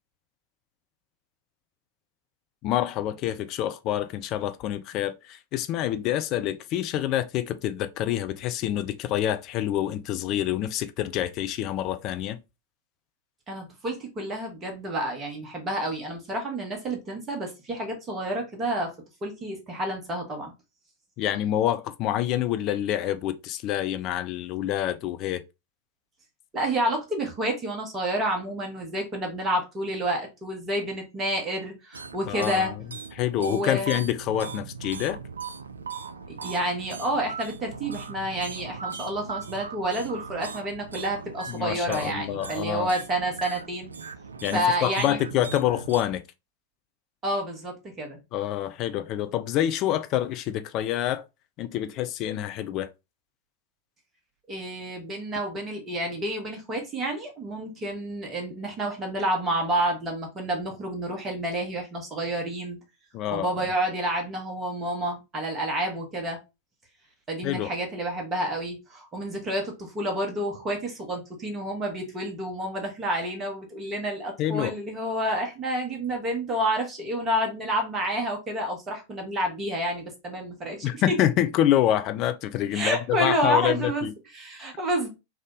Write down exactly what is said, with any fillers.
مرحبا، كيفك؟ شو أخبارك؟ إن شاء الله تكوني بخير. اسمعي، بدي أسألك في شغلات هيك بتتذكريها بتحسي إنه ذكريات حلوة وإنت صغيرة ونفسك ترجعي تعيشيها مرة ثانية؟ انا طفولتي كلها بجد بقى يعني بحبها قوي. انا بصراحه من الناس اللي بتنسى، بس في حاجات صغيره كده في طفولتي استحاله انساها طبعا. يعني مواقف معينة ولا اللعب والتسلاية مع الأولاد وهيك؟ لا، هي علاقتي باخواتي وانا صغيره عموما، وازاي كنا بنلعب طول الوقت وازاي بنتناقر وكده. آه حلو. وكان في ويعني عندك خوات نفس جيلك؟ اه احنا بالترتيب، احنا يعني احنا ما شاء الله خمس بنات وولد، والفروقات ما بيننا كلها بتبقى ما صغيره شاء يعني، الله. فاللي هو آه سنه سنتين. يعني في فيعني صاحباتك يعتبروا إخوانك؟ اه بالظبط كده. آه حلو حلو. طب زي شو أكثر إشي ذكريات أنت بتحسي إنها حلوة؟ إيه بيننا وبين ال... يعني بيني وبين اخواتي، يعني ممكن ان احنا واحنا بنلعب مع بعض لما كنا بنخرج نروح الملاهي واحنا صغيرين، آه وبابا يقعد يلعبنا هو وماما على الالعاب وكده. فدي من حلو. الحاجات اللي بحبها قوي. ومن ذكريات الطفولة برضو اخواتي الصغنطوطين وهم بيتولدوا، وماما داخلة علينا وبتقول لنا الاطفال حلو. اللي هو احنا جبنا بنت وما اعرفش ايه، ونقعد نلعب معاها وكده. او صراحة كنا بنلعب بيها يعني، بس تمام ما فرقتش كتير. كل واحد ما بتفرق، نلعب كل معها ولا واحد بس. نفيك. بس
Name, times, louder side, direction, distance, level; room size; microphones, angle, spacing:
voice 1, 2.6-12.4 21.2-25.4 32.3-32.8 33.2-35.2 41.5-42.9 44.4-46.2 48.3-51.2 51.6-52.9 63.1-63.5 67.4-67.7 74.4-74.7 80.8-84.1, left 12 dB, 40° left, 0.4 m, -27 dB
voice 2, 13.5-18.9 19.2-20.5 26.5-32.7 33.4-34.0 36.3-43.9 44.5-45.2 47.2-48.2 54.5-62.8 63.3-66.4 67.3-81.2 82.7-85.1, right 1 dB, 20° right, 1.4 m, -29 dB
sound 1, 31.9-46.0, right 5 dB, 75° right, 0.3 m, -39 dB
3.5 x 2.6 x 3.7 m
figure-of-eight pair, 90°, 0 cm